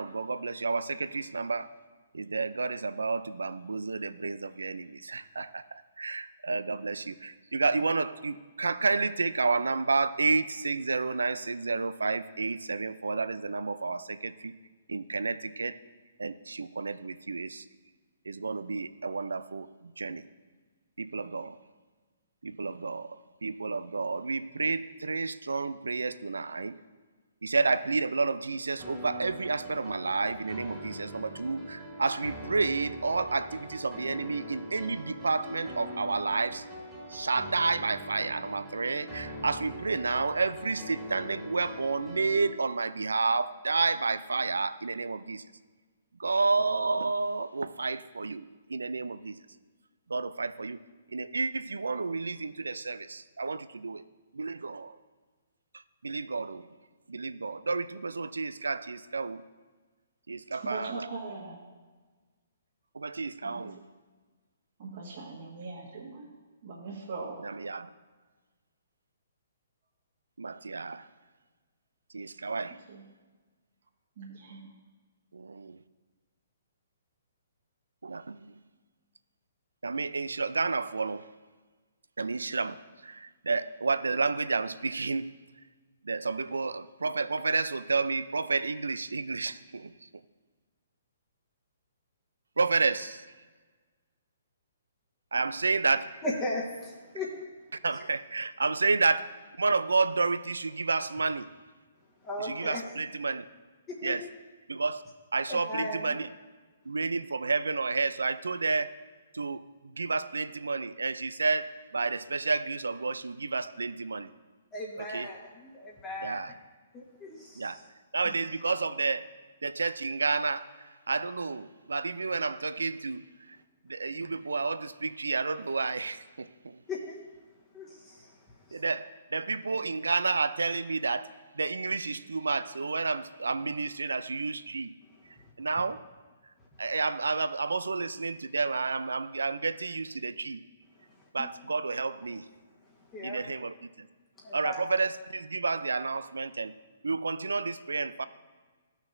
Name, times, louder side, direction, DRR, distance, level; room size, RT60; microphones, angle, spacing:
voice 1, 0.0-1.7 2.1-14.6 14.9-15.8 16.2-17.7 18.3-20.2 21.0-21.6 22.4-26.8 27.4-36.7 37.1-45.4 46.2-49.4 50.1-50.8 51.1-54.0 54.3-55.0 55.7-56.7 57.1-59.4 60.3-61.1 62.9-63.8 67.4-67.9 70.4-71.1 72.1-72.8 75.3-75.8 78.0-78.6 79.8-81.2 82.2-85.3 86.0-90.1 92.6-93.3 95.3-96.2 97.8-99.3 99.6-101.5 102.4-103.4 104.0-104.2 104.7-105.0 105.3-106.3 106.9-108.9 109.3-114.3 115.1-115.3 116.2-116.5 117.6-117.8 118.1-119.3 119.6-123.6 123.8-126.8 128.7-131.3 131.5-134.9 135.6-136.0 136.8-140.6 141.3-142.5 143.2-144.1 144.5-146.7 147.0-148.2, right 4 dB, 85° right, 14 dB, 0.4 m, -30 dB
sound 1, 28.8-42.5, equal, 10° right, 1.7 m, -42 dB
voice 2, 60.6-61.6 63.4-63.6 64.8-66.3 66.6-67.4 72.9-73.0 74.2-74.6, right 4 dB, 50° right, -6 dB, 1.6 m, -40 dB
voice 3, 96.2-97.5 102.2-102.9 103.9-104.3 105.5-106.2 114.7-116.4 116.9-117.8 118.2-118.3 126.9-127.2 127.7-128.8 135.3-135.5 136.6-136.7 140.9-141.5 142.8-143.4 144.4-144.8, left 1 dB, 20° left, -4 dB, 1.2 m, -38 dB
15.0 x 6.0 x 2.6 m, 1.4 s
hypercardioid pair, 130°, 0 cm